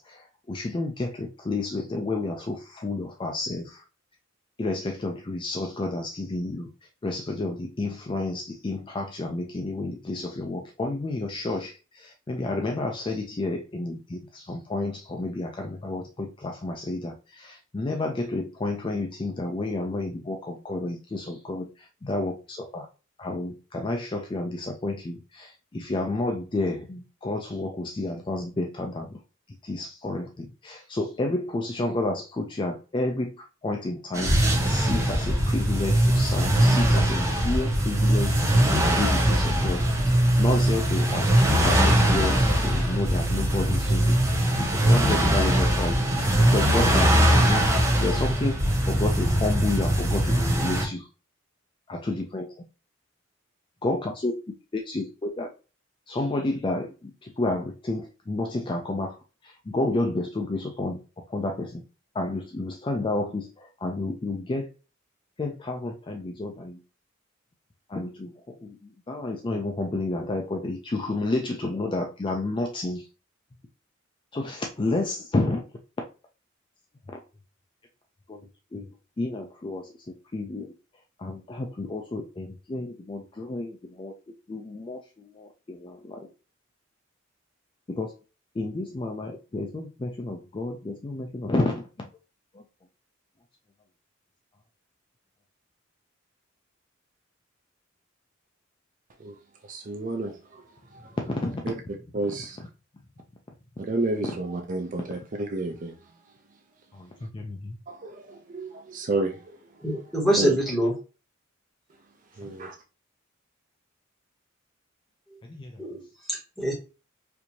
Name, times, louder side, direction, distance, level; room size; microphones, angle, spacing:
voice 1, 0.0-3.8 4.6-6.7 7.0-22.9 23.2-29.2 29.6-34.4 34.6-46.0 46.4-51.1 51.9-52.5 53.8-54.3 54.7-55.5 56.1-59.2 59.4-61.0 61.3-61.8 62.1-64.7 65.4-66.8 67.9-68.3 68.6-73.1 74.3-75.7 77.1-77.2 78.3-78.4 78.7-78.9 79.2-79.9 80.3-80.7 81.2-84.1 84.5-86.3 87.9-88.1 88.6-92.1 92.5-92.6 101.2-101.7 106.9-107.8 112.4-112.5 115.4-115.8, left 2 dB, 25° left, 0.4 m, -30 dB
sound 1, 34.1-50.8, right 1 dB, 15° right, 0.7 m, -21 dB
voice 2, 99.6-101.1 101.6-101.7 102.1-102.6 103.9-106.0 107.9-109.6 110.4-110.6 112.3-112.8, right 2 dB, 40° right, 0.4 m, -31 dB
voice 3, 109.8-110.9 115.8-116.7, equal, ahead, 1.4 m, -25 dB
4.4 x 2.7 x 2.7 m
head